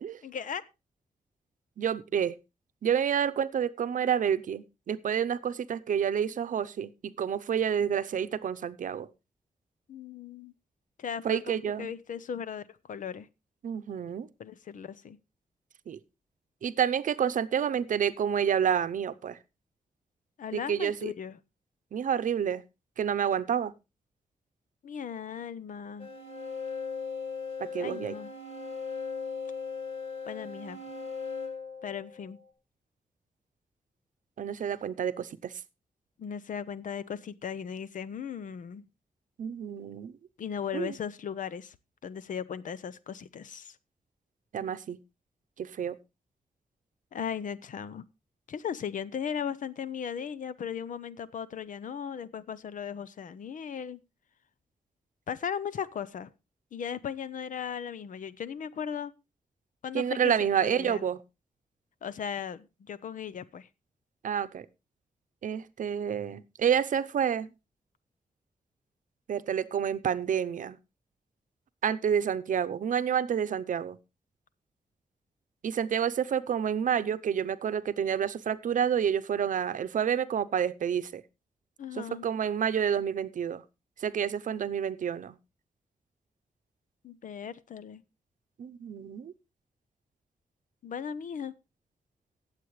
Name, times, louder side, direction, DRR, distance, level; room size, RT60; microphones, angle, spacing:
voice 1, 0.2-0.6 9.9-10.5 11.0-13.3 14.4-15.2 20.4-21.4 24.8-26.1 27.8-28.3 30.3-30.8 31.8-32.4 36.2-38.8 40.4-41.8 42.0-43.8 47.1-48.0 48.5-54.0 55.3-56.3 56.7-59.1 59.8-60.3 60.6-61.1 62.0-63.7 81.8-82.2 87.0-88.0 90.8-91.5, left 7 dB, 75° left, 16 dB, 0.7 m, -37 dB
voice 2, 1.8-2.4 2.8-9.1 11.2-11.9 13.6-14.3 15.9-16.0 16.6-19.4 20.5-21.1 21.9-22.6 23.0-23.7 27.6-28.1 34.4-35.5 39.4-40.1 40.7-40.9 44.5-45.0 45.6-46.0 59.9-61.2 64.2-64.7 65.4-67.5 69.3-70.8 71.8-74.0 75.6-81.2 82.0-83.6 84.0-85.4 88.6-89.3, right 8 dB, 75° right, 13 dB, 0.7 m, -29 dB
sound 1, 26.0-32.5, left 5 dB, 45° left, 2.0 m, -38 dB
18.0 x 7.5 x 3.2 m, 0.27 s
wide cardioid pair, 130°, 14 cm